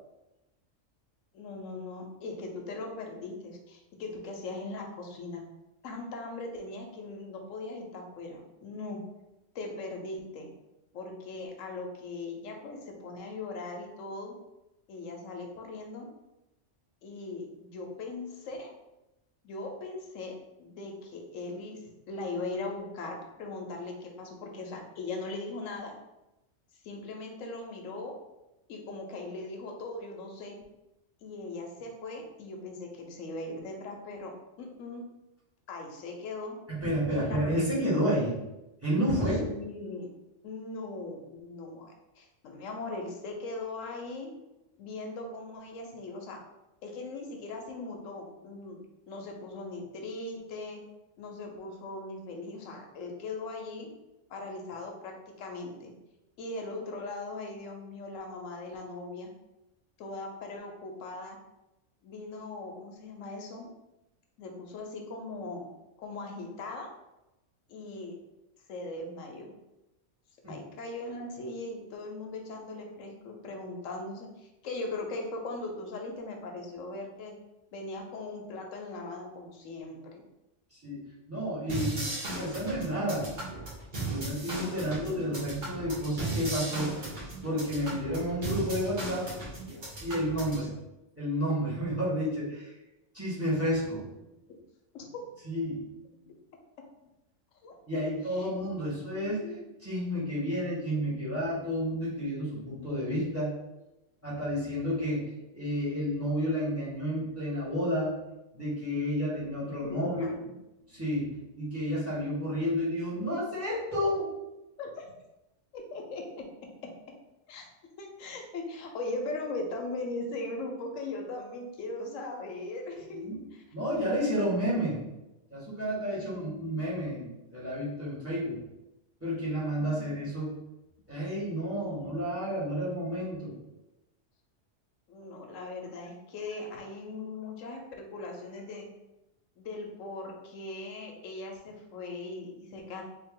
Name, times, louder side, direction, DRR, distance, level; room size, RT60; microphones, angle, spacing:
voice 1, 1.3-5.4 5.8-9.0 9.5-10.5 10.9-14.4 14.9-16.1 17.0-18.7 19.4-20.3 20.6-21.8 22.1-25.9 26.8-28.2 28.7-30.6 31.2-34.3 34.6-35.0 35.7-36.5 37.1-37.6 39.3-40.1 40.4-44.3 44.8-46.4 46.8-48.8 49.1-50.8 51.2-53.9 54.3-55.9 56.4-59.3 60.0-61.4 62.0-63.7 64.4-65.7 66.0-66.9 67.7-68.1 68.7-69.5 70.5-77.3 77.7-80.2 84.7-85.4 94.3-94.6 94.9-95.2 96.2-96.4 97.6-97.7 98.3-99.1 99.4-99.6 109.3-109.5 109.8-110.5 114.8-115.1 115.7-116.4 117.5-117.7 118.0-123.6 124.1-124.4 126.2-126.8 129.8-130.2 131.7-132.2 135.1-138.9 139.6-143.0, left 2 dB, 90° left, 2 dB, 1.0 m, -39 dB
voice 2, 36.7-38.4 38.8-39.4 70.4-70.5 80.7-81.0 81.3-83.3 84.0-86.9 87.4-89.3 90.0-90.7 91.2-92.7 93.1-94.0 95.4-95.8 97.9-99.4 99.8-103.5 104.2-105.3 105.5-108.1 108.5-110.2 110.9-111.3 111.5-114.3 123.1-123.4 123.7-125.0 125.5-128.6 129.2-130.5 131.1-133.6, equal, 10° right, -8 dB, 1.3 m, -31 dB
sound 1, 81.7-90.7, right 2 dB, 40° right, 1.2 m, -37 dB
3.1 x 2.8 x 3.6 m, 0.96 s
omnidirectional pair, 1.3 m